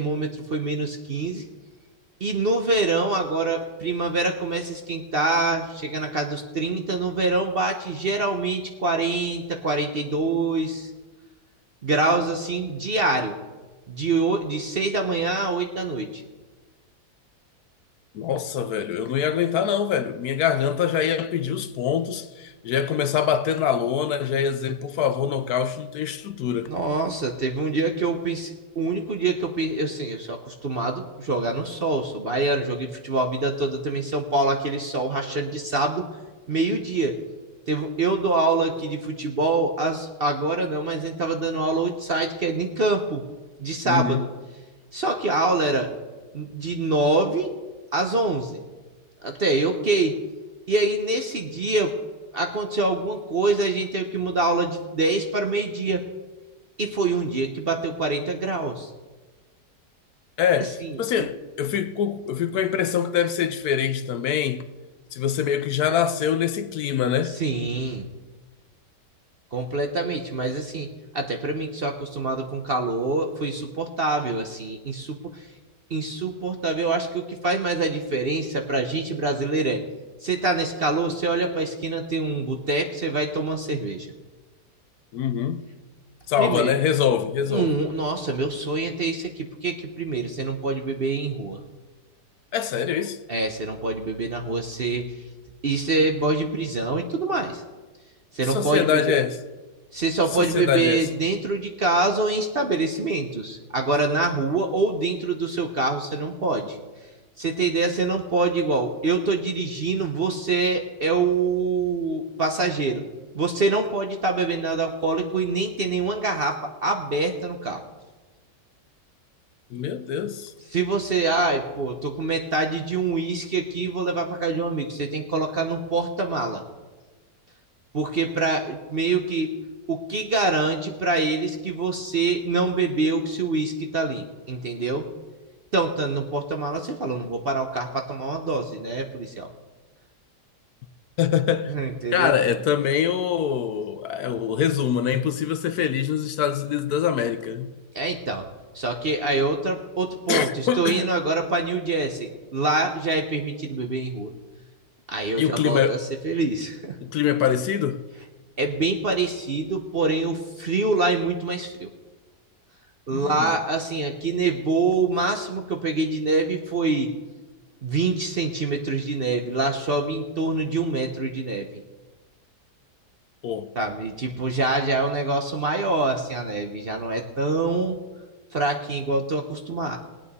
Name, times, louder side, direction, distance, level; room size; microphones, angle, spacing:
voice 1, 0.0-1.4 2.2-10.9 11.8-13.3 13.9-16.2 26.7-36.1 36.5-37.1 37.7-43.2 43.6-44.3 44.9-45.9 46.3-47.5 47.9-48.6 49.2-50.1 50.7-51.9 52.3-56.0 56.8-58.9 60.6-61.0 67.2-68.0 69.5-70.9 71.1-75.4 75.9-79.8 80.2-84.1 86.4-86.7 87.5-91.6 93.3-95.1 95.6-97.6 98.3-99.2 99.9-106.8 107.4-113.0 113.3-117.8 120.7-126.6 127.9-129.5 129.9-135.1 135.7-139.5 141.7-142.4 147.9-148.5 148.7-154.3 155.1-157.0 158.6-161.9 163.1-167.1 167.8-171.7 173.8-178.0 178.5-180.0, right 3 dB, 45° right, 0.8 m, -25 dB
voice 2, 18.1-26.7 43.8-44.3 60.4-64.7 65.1-67.4 85.1-85.6 86.3-87.7 92.5-93.2 98.4-99.4 100.2-101.1 119.7-120.5 141.2-141.7 142.1-147.7 150.3-151.1 155.4-156.0 157.0-158.1 163.1-163.5 173.4-173.7, left 9 dB, 70° left, 1.1 m, -24 dB
20.0 x 8.7 x 4.1 m
omnidirectional pair, 1.8 m